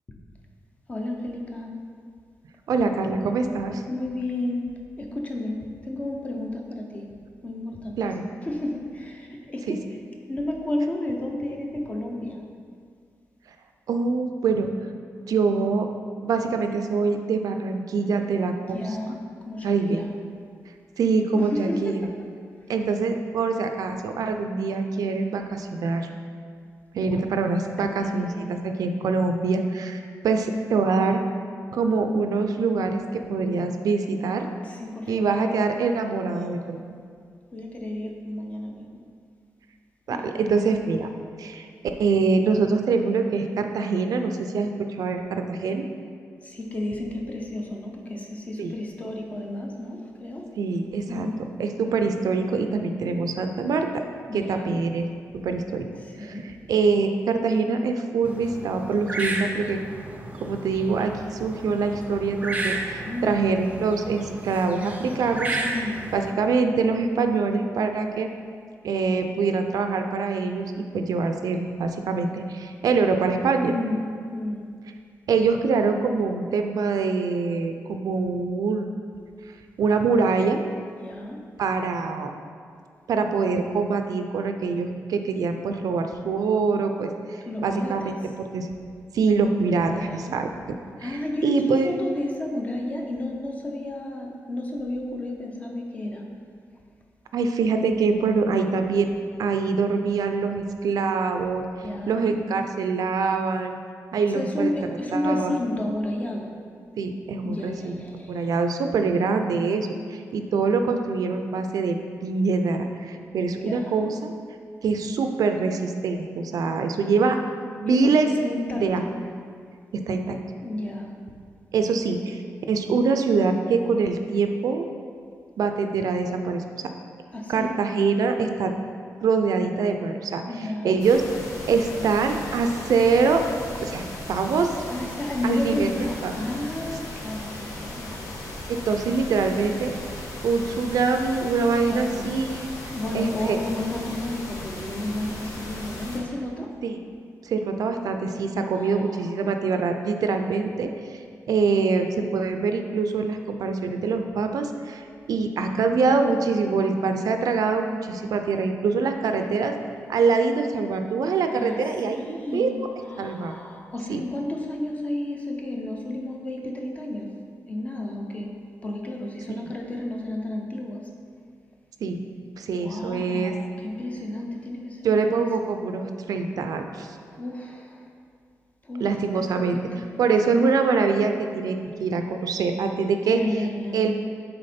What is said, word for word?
Hola Angélica, Hola Carla, ¿cómo estás? muy bien. Escúchame, tengo preguntas para ti, muy importantes. Claro, Es sí, que sí. no me acuerdo de dónde eres de Colombia. Oh, bueno, yo básicamente soy de Barranquilla, de la Ya, costa como Shakira. Caribe. Sí, como Shakira. Entonces, por si acaso algún día quieres vacacionar, e irte para unas vacacioncitas aquí en Colombia, pues te voy a dar como unos lugares que podrías visitar Sí, por y vas a favor, quedar enamorado de todo. voy a querer ir mañana mismo. Vale, entonces mira, eh, nosotros tenemos lo que es Cartagena, no sé si has escuchado de Cartagena. Sí, que dicen que es precioso, ¿no? Porque es así súper Sí, histórico además, ¿no? Creo. sí, exacto. Es súper histórico y también tenemos Santa Marta, que Ya, también es súper histórico. sí. Eh, Cartagena es full visitado por los turistas porque, como te digo, aquí surgió la historia en donde trajeron los esclavos africanos, básicamente los españoles, para que eh, pudieran trabajar para ellos y pues llevarse básicamente el oro para España. Mm, mm, Ellos crearon como un tema de, como un- una muralla ya, para, para poder combatir con aquellos que querían pues robar su oro, pues los básicamente piratas. por decir, sí, los piratas, exacto. Ah, yo he Y visto pues fotos de esa muralla y no, no sabía, no se me había ocurrido pensar de qué era. ay, fíjate que, bueno, ahí también, ahí dormían los esclavos, los Ya. encarcelaban, ahí O sea, los es un, es, es un maltrataban. recinto amurallado. Sí, es un Ya, ya, ya, recinto ya, ya. amurallado súper grande eso, y todo lo construyeron en base de piedra, pero es una Ya. cosa que es súper resistente, o sea, eso lleva Y eso miles está de intacto. años, está intacto. Ya. Eso sí, es una ciudad que con el tiempo va a tender a desaparecer. O sea, Así. Cartagena está rodeadita de mar. O sea, Ya. ellos están a cero, o sea, estamos Ah, está a al nivel del nivel del mar. mar. Ah, claro. Entonces, literalmente, un tsunami, una vaina Claro. así, Bueno, es poco, heavy. poco económico, pero yo me imagino que igualmente se nota. Sí, se nota bastante, sí, se ha comido muchísima tierra, literalmente. Eh, se puede ver incluso en las comparaciones de los mapas y ha cambiado muchísimo. El mar se ha tragado muchísima tierra, incluso las carreteras, al ladito está el mar. Tú vas en la carretera y ahí Así. mismo está el mar. O sea, ¿en Sí, cuántos años hay eso que en los últimos veinte, treinta años? ¿En nada o qué? Porque claro, si son las sí, carreteras no serán tan antiguas. sí, sí, eso es. ¡Wow! ¡Qué impresionante tiene que ser Yo le pongo entonces! como unos treinta años, Uf, uf. lastimosamente. Por eso es una maravilla que tienen que ir a conocer antes de que Ya, ya, ya. el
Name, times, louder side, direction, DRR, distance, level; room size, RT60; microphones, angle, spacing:
voice 1, 0.9-1.7 3.9-4.7 5.0-5.6 5.8-7.1 7.4-8.1 8.4-9.8 10.3-12.4 18.7-20.1 21.3-22.2 27.0-28.5 34.6-35.5 35.9-36.6 37.5-38.9 40.1-40.4 46.4-50.5 51.1-51.4 54.3-54.8 56.0-56.4 63.0-63.3 65.5-66.1 73.7-74.1 74.3-74.7 81.0-81.4 87.5-88.1 89.8-90.4 91.0-96.2 101.8-102.4 104.2-106.5 107.4-108.5 113.6-114.1 117.9-118.0 118.2-119.2 120.6-121.1 127.3-127.8 130.5-131.0 134.9-138.3 141.9-142.3 142.9-146.7 148.5-149.3 159.3-159.9 161.5-162.7 163.1-167.3 167.7-168.5 168.8-171.0 172.7-175.5 177.3-178.1 178.8-179.1 179.3-180.1 180.5-180.7 183.3-184.1, left 1 dB, 20° left, 1 dB, 0.6 m, -32 dB
voice 2, 2.7-3.8 8.0-8.2 9.7-9.8 13.9-14.7 15.1-15.9 16.2-18.8 19.6-20.0 21.0-22.0 22.7-26.1 26.9-31.2 31.7-34.5 35.1-36.8 40.1-41.1 41.4-41.7 42.0-45.9 48.6-48.7 50.6-51.3 51.6-54.0 54.3-55.1 55.3-55.9 56.2-59.8 60.4-65.6 66.1-68.3 68.8-73.7 75.3-78.9 79.8-80.6 81.6-82.3 83.1-88.1 88.4-88.7 89.1-90.5 91.0-91.9 97.3-99.1 99.4-101.6 102.1-103.8 104.1-104.7 105.1-105.5 107.0-108.0 108.3-112.0 112.2-114.3 114.8-117.4 117.7-118.3 118.7-119.0 120.1-120.4 121.7-122.4 122.7-124.8 125.6-126.6 127.5-128.7 129.2-131.2 131.7-133.4 133.8-134.0 134.3-134.7 135.4-135.9 136.2-136.3 138.7-139.9 140.4-142.7 143.1-143.6 146.8-147.0 147.4-151.2 151.5-159.7 160.1-162.7 163.2-163.6 164.1-164.2 172.0-172.2 172.6-173.5 175.0-177.1 179.0-183.4 183.9-184.1, right 4 dB, 75° right, 6 dB, 0.4 m, -24 dB
sound 1, 58.2-66.3, right 2 dB, 25° right, 0.5 m, -33 dB
sound 2, 131.0-146.2, left 1 dB, 65° left, 1.1 m, -37 dB
6.4 x 4.3 x 4.2 m, 2.1 s
wide cardioid pair, 175°, 6 cm